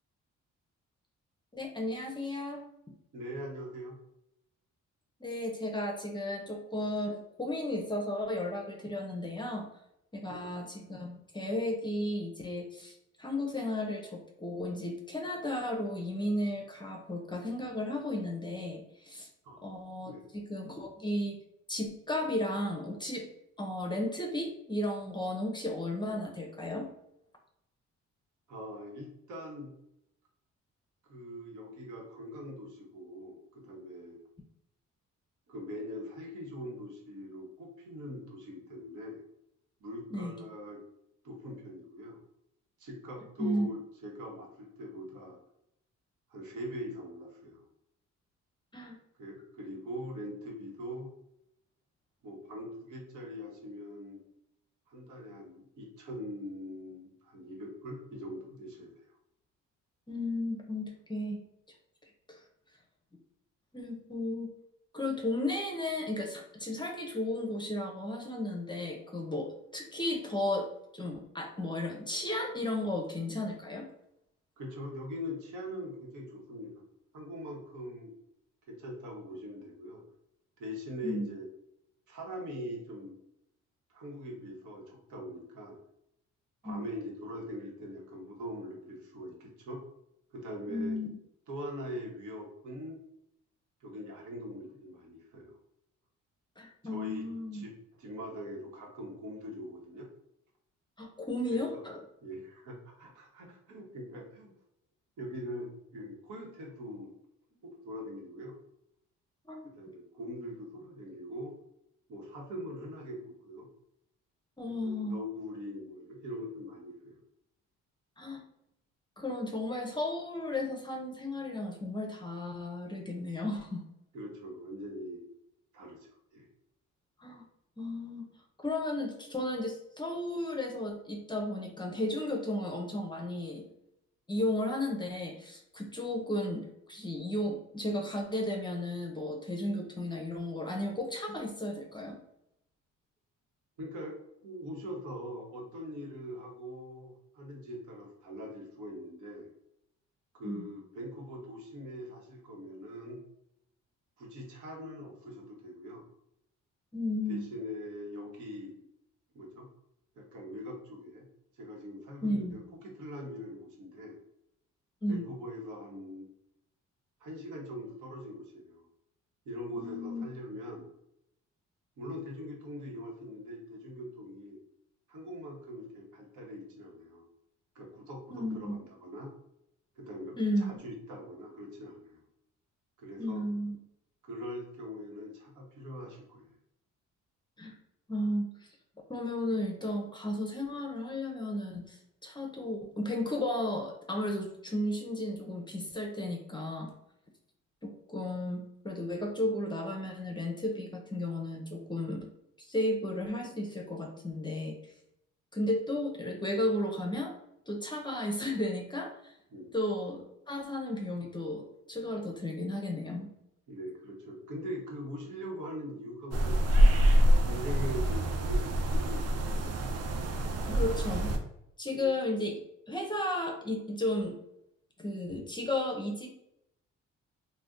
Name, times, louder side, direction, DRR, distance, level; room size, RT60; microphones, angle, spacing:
voice 1, 1.5-2.6 5.2-9.7 10.1-19.3 19.6-21.4 21.7-23.3 23.6-26.9 40.1-40.3 43.4-43.7 48.7-49.0 60.1-61.4 62.3-62.4 63.7-64.5 64.9-70.7 70.9-73.8 81.0-81.3 86.6-86.8 90.7-91.1 96.6-97.6 101.0-102.0 109.5-109.6 114.6-115.2 118.2-118.4 119.2-123.8 127.2-127.4 127.8-128.3 128.6-133.7 134.3-142.2 150.4-150.7 156.9-157.5 162.2-162.5 165.0-165.2 169.8-170.3 178.3-178.8 180.4-180.7 183.2-183.8 187.6-187.8 188.1-188.7 189.1-196.9 197.8-202.3 202.6-204.9 205.5-207.3 207.7-209.3 209.7-213.3 220.7-221.3 221.8-222.5 222.9-224.4 225.0-226.3, left 1 dB, 15° left, 2 dB, 0.5 m, -34 dB
voice 2, 3.1-4.0 10.3-10.5 19.4-19.7 20.0-20.3 28.5-29.8 31.1-34.2 35.5-39.2 39.8-40.8 41.2-42.2 42.8-45.4 46.3-47.6 49.2-51.1 52.2-54.2 54.9-58.9 74.6-76.8 77.1-78.1 78.7-80.0 80.6-81.5 82.1-83.1 83.9-85.8 86.6-89.8 90.3-91.0 91.5-93.0 93.8-95.5 96.8-97.2 97.5-97.7 98.0-100.1 101.5-101.9 102.2-104.5 105.2-107.1 107.5-108.6 109.7-111.6 112.1-113.7 114.8-117.2 124.1-125.2 125.7-126.5 143.8-144.1 144.4-149.5 150.3-153.2 154.2-156.1 157.3-158.7 159.3-159.7 160.2-161.3 161.6-164.2 165.1-166.3 167.2-168.8 169.5-170.9 172.0-174.6 175.1-177.3 177.7-179.3 180.0-182.2 183.0-183.4 184.2-186.6 209.5-209.8 213.7-217.0 217.4-219.7 221.9-222.1, equal, 75° right, -1 dB, 1.0 m, -42 dB
sound 1, 216.3-221.4, equal, 55° right, 0.5 m, -25 dB
2.5 x 2.1 x 3.5 m, 0.79 s
cardioid pair, 90°, 30 cm